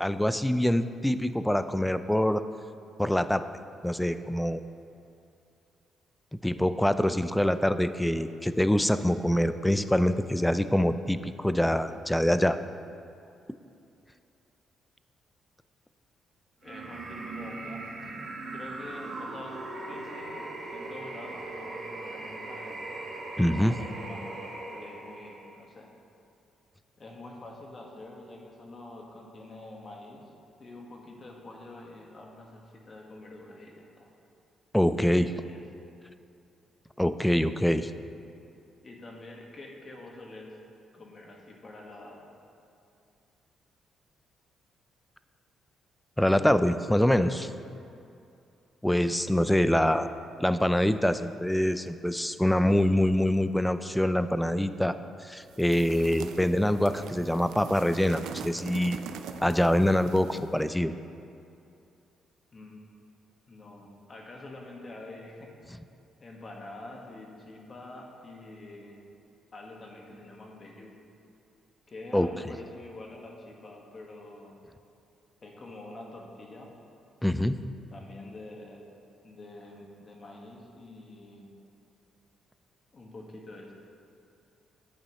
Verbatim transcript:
algo así bien típico para comer por, por la tarde. No sé, como tipo cuatro o cinco de la tarde, que, que te gusta como comer, principalmente que sea así como típico ya, ya de allá. Eh, Juan, pues mira, acá creo que, o sea, yo sí, en todo lado, en general, Ujú. se come arroz porque es muy, no sé, es muy fácil de hacer, ya que solo contiene maíz y un poquito de pollo y alguna salsita con verduras y ya está. Ok, Y así. ok, ok. Y también, ¿qué, qué vos solés comer así para la... Para la tarde, más o menos. Pues no sé, la, la empanadita siempre, siempre es una muy, muy, muy, muy buena opción, la empanadita. Eh, venden algo acá que se llama papa rellena, no sé si allá vendan algo como parecido. Mm, no, acá solamente hay empanadas y chipa y algo también que se llama peyu, que es Ok. algo parecido igual a la chipa, pero es como una tortilla Ujú. también de, de, de maíz y un poquito de esto.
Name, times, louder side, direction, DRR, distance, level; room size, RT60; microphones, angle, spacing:
voice 1, 0.0-2.4 3.0-3.5 3.8-4.6 6.4-12.6 23.4-23.7 34.7-35.3 37.0-37.9 46.2-47.5 48.8-50.1 50.4-55.0 55.2-59.0 59.4-60.9 72.1-72.3 77.2-77.6, left 1 dB, 5° left, 11 dB, 0.3 m, -25 dB
voice 2, 16.6-17.8 18.5-22.7 23.6-25.9 27.0-30.2 30.6-34.1 35.4-35.9 38.8-40.6 40.9-42.3 62.5-62.9 63.5-65.5 66.2-69.0 69.5-70.9 71.9-74.6 75.4-76.7 77.9-78.8 79.2-81.5 82.9-83.7, left 2 dB, 40° left, 0 dB, 1.5 m, -46 dB
sound 1, 16.6-25.7, right 2 dB, 45° right, 1.2 m, -39 dB
sound 2, 55.5-60.6, right 7 dB, 85° right, 0.4 m, -43 dB
9.9 x 8.5 x 3.1 m, 2.6 s
cardioid pair, 90°, 0 cm